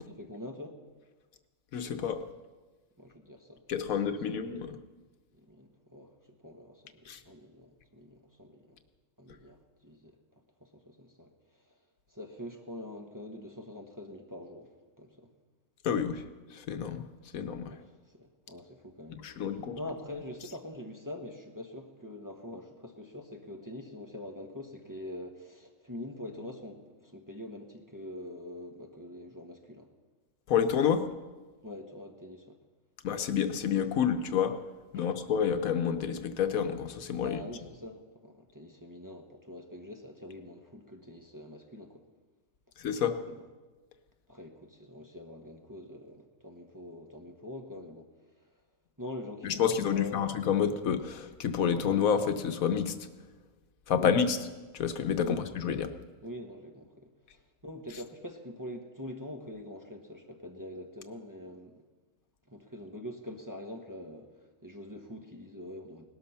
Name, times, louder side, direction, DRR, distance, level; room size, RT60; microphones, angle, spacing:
voice 1, 0.1-0.8 3.0-3.6 4.3-4.4 5.3-8.8 9.2-10.2 10.6-11.7 12.1-14.7 15.0-15.3 17.7-19.4 19.7-29.9 31.6-32.6 34.9-35.1 37.2-42.0 43.3-43.4 44.3-48.1 48.5-48.6 49.0-50.3 53.9-54.3 55.2-55.5 56.2-61.8 62.5-66.0, left 1 dB, 15° right, 3 dB, 1.2 m, -44 dB
voice 2, 1.7-2.2 3.7-4.8 7.0-7.2 15.8-16.2 16.5-17.1 17.3-17.8 19.1-19.8 30.5-31.1 33.0-34.6 34.9-37.4 42.8-43.2 49.4-53.0 53.9-54.4 54.7-55.9, left 7 dB, 85° left, 9 dB, 1.4 m, -29 dB
19.0 x 12.5 x 5.7 m, 1.3 s
omnidirectional pair, 1.4 m